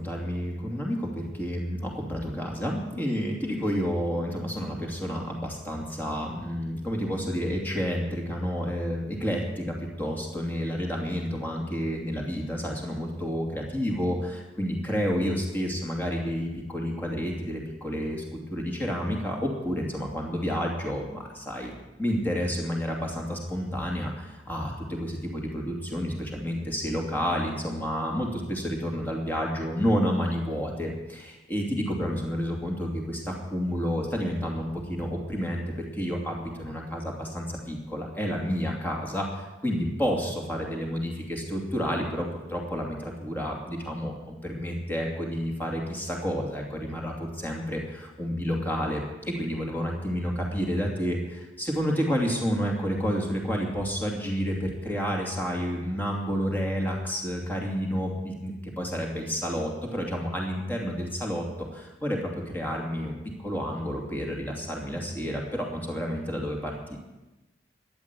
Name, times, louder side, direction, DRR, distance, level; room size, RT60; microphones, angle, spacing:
voice 1, 0.0-21.7 22.0-67.0, equal, 10° left, -1 dB, 2.6 m, -30 dB
14.0 x 10.5 x 8.4 m, 1.1 s
head